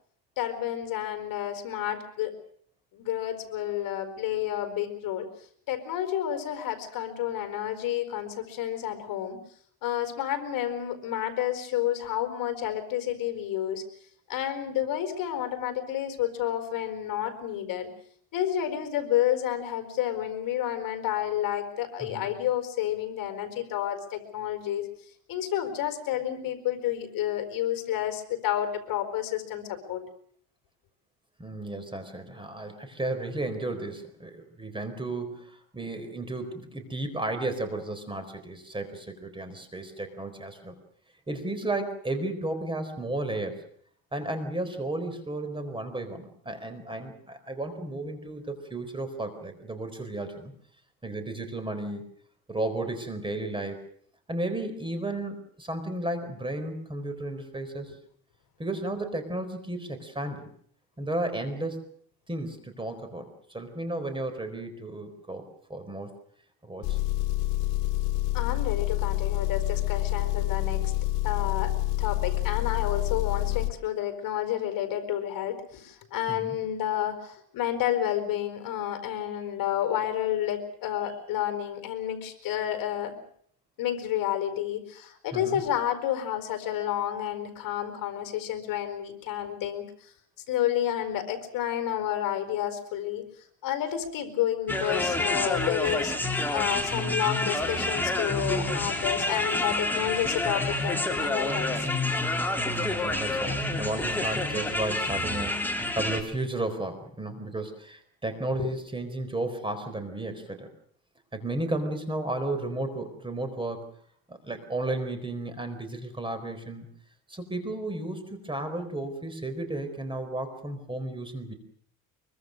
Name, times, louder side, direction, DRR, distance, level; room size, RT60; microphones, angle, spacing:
voice 1, 0.4-2.3 2.9-5.3 5.7-9.4 9.8-13.8 14.3-17.9 18.3-24.8 25.3-30.0 68.3-70.9 71.2-83.2 83.8-89.8 90.5-93.2 93.6-96.1 96.5-101.9 108.5-108.7, left 11 dB, 60° left, 8 dB, 4.3 m, -30 dB
voice 2, 31.4-40.7 41.3-43.6 44.1-50.5 51.0-52.0 52.5-53.8 54.3-57.9 58.6-60.5 61.0-61.8 62.3-65.4 65.7-66.1 66.6-67.0 76.3-76.6 85.3-85.6 102.8-110.7 111.3-113.8 114.3-116.9 117.3-121.5, right 2 dB, 15° right, 9 dB, 4.3 m, -33 dB
Engine, 66.8-73.7, left 17 dB, 85° left, 1.4 m, -27 dB
sound 1, 94.7-106.2, left 2 dB, 5° left, 3.3 m, -28 dB
24.0 x 23.5 x 6.5 m, 0.63 s
cardioid pair, 130°, 38 cm